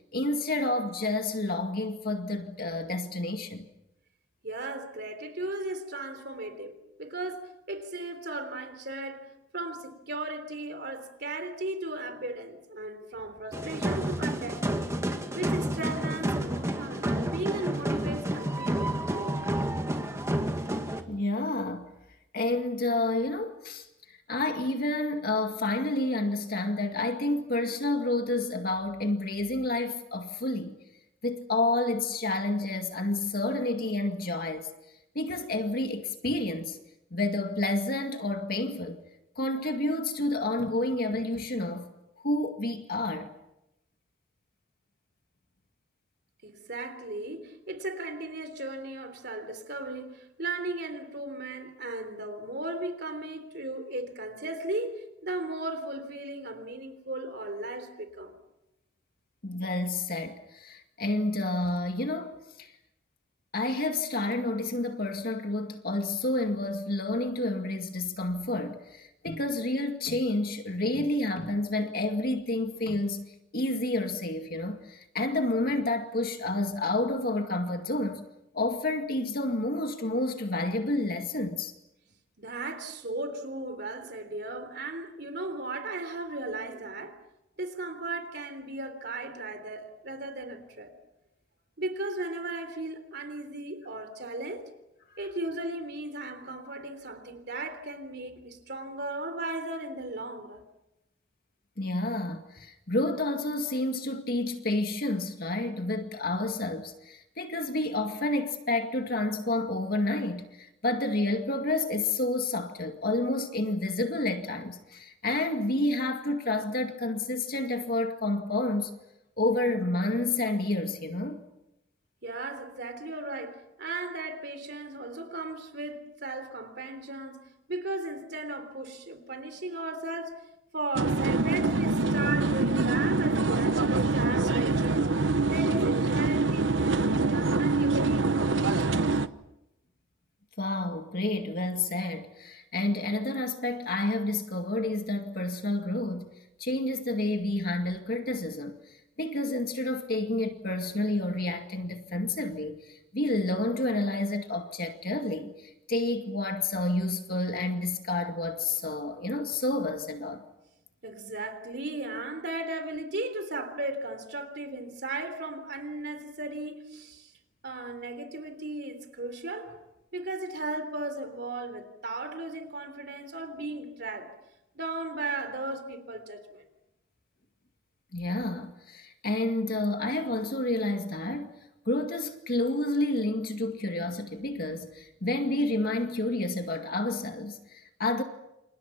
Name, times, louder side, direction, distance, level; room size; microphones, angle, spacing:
voice 1, 0.1-3.7 21.1-21.9 22.3-30.7 31.2-34.7 35.2-36.8 37.1-39.0 39.4-41.9 42.2-43.3 59.4-62.7 63.5-78.3 78.5-81.7 101.8-119.0 119.4-121.4 140.6-146.3 146.6-148.8 149.2-160.4 178.1-181.5 181.9-188.2, left 2 dB, 55° left, 2.1 m, -29 dB
voice 2, 4.4-14.8 15.3-19.4 46.4-58.3 82.4-87.2 87.6-90.9 91.8-94.7 95.2-100.6 122.2-130.4 130.7-135.2 135.5-139.2 161.0-167.3 167.6-169.8 170.1-174.3 174.8-176.6, right 2 dB, 60° right, 3.6 m, -36 dB
sound 1, 13.5-21.0, right 1 dB, 15° right, 2.0 m, -30 dB
sound 2, 130.9-139.3, right 3 dB, 85° right, 0.9 m, -25 dB
28.5 x 28.5 x 5.9 m
head